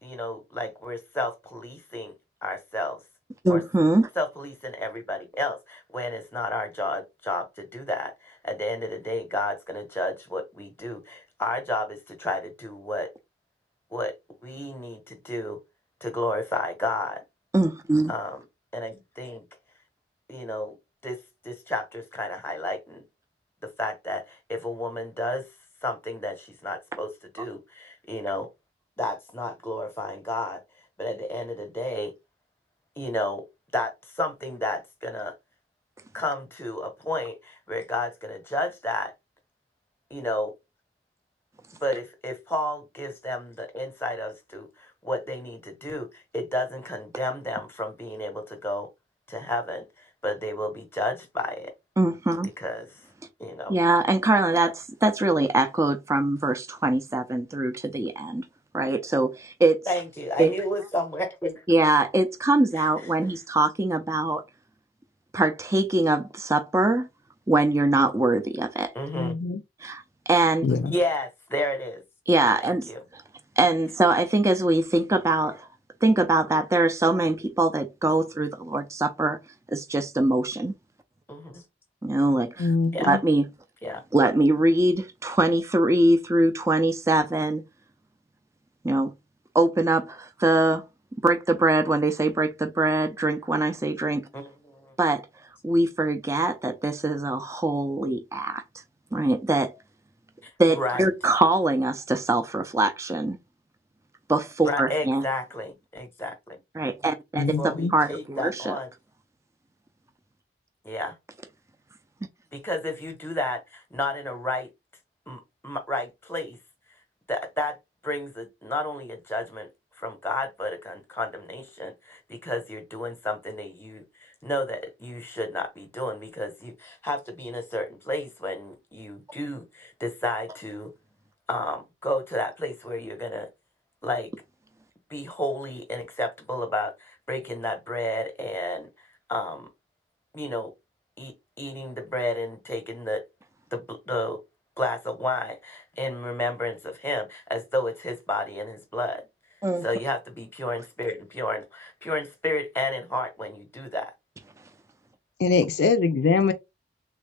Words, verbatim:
you know, like we're self-policing ourselves or Mm-hmm. self-policing everybody else when it's not our job job to do that. At the end of the day, God's going to judge what we do. Our job is to try to do what what we need to do to glorify God. Mm-hmm. Um, and I think, you know, this this chapter is kind of highlighting the fact that if a woman does something that she's not supposed to do, you know, that's not glorifying God. But at the end of the day, you know, that's something that's going to come to a point where God's going to judge that, you know. But if, if Paul gives them the insight as to what they need to do, it doesn't condemn them from being able to go to heaven, but they will be judged by it. Mm-hmm. Because, you know. Yeah, and Carla, that's that's really echoed from verse twenty-seven through to the end, right? So it's Thank you. I it, knew it was somewhere. Yeah, it comes out when he's talking about partaking of the supper when you're not worthy of it. Mm-hmm. And yes, there it is. Yeah, Thank and you. and so I think as we think about think about that, there are so many people that go through the Lord's Supper as just emotion. Mm-hmm. You know, like yeah. let me yeah. let me read twenty-three through twenty-seven. You know, open up the break the bread when they say break the bread, drink when I say drink. Mm-hmm. But we forget that this is a holy act, right? That that right. you're calling us to self-reflection beforehand. Right. Exactly, exactly. Right, and, and it's a part of worship. Yeah, because if you do that not in a right, m- right place, that that brings a, not only a judgment from God, but a con- condemnation, because you're doing something that you know that you should not be doing, because you have to be in a certain place when you do decide to um, go to that place where you're gonna like be holy and acceptable about breaking that bread and um, you know eat, eating the bread and taking the the the glass of wine in remembrance of him, as though it's his body and his blood. Mm-hmm. So you have to be pure in spirit and pure in, pure in spirit and in heart when you do that. And it says examine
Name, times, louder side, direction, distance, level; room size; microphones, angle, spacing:
voice 1, 0.0-2.1 2.4-3.0 3.5-3.6 4.2-13.1 13.9-14.1 14.4-15.6 16.0-17.2 18.1-18.4 18.7-19.4 20.3-20.8 21.0-21.2 21.4-23.0 23.6-25.5 25.8-28.5 29.0-30.6 31.0-32.1 33.0-33.4 33.7-35.3 36.1-39.1 40.1-40.5 41.8-48.9 49.3-51.7 52.6-52.9 53.4-53.7 59.9-61.6 62.8-63.1 68.9-69.4 70.8-72.0 72.6-73.0 81.3-81.6 82.9-83.1 83.8-84.0 94.3-95.0 100.4-101.1 104.6-106.6 107.4-108.9 110.8-111.2 112.5-114.7 115.3-116.6 117.3-117.8 118.0-119.7 120.0-130.9 131.5-133.5 134.0-134.3 135.1-139.7 140.3-140.7 141.2-143.2 143.7-144.4 144.8-149.3 149.8-154.1, left 1 dB, 15° left, 0.9 m, -31 dB
voice 2, 3.4-4.1 17.5-18.1 52.0-52.5 53.7-58.4 58.7-59.8 60.4-60.5 61.7-64.4 65.3-67.1 67.5-68.9 69.8-70.7 72.3-73.2 73.6-75.7 76.0-79.4 79.7-80.7 82.0-82.7 83.1-83.5 84.1-87.6 88.8-89.1 89.5-90.8 91.2-94.3 95.0-95.3 95.6-98.6 99.1-99.8 100.6-103.4 104.3-105.2 106.8-108.8 149.6-149.9, right 2 dB, 15° right, 0.5 m, -23 dB
voice 3, 69.2-69.6 70.6-70.9 82.6-83.2 107.4-107.9 155.4-156.5, left 4 dB, 75° left, 0.4 m, -23 dB
3.5 x 2.6 x 3.3 m
head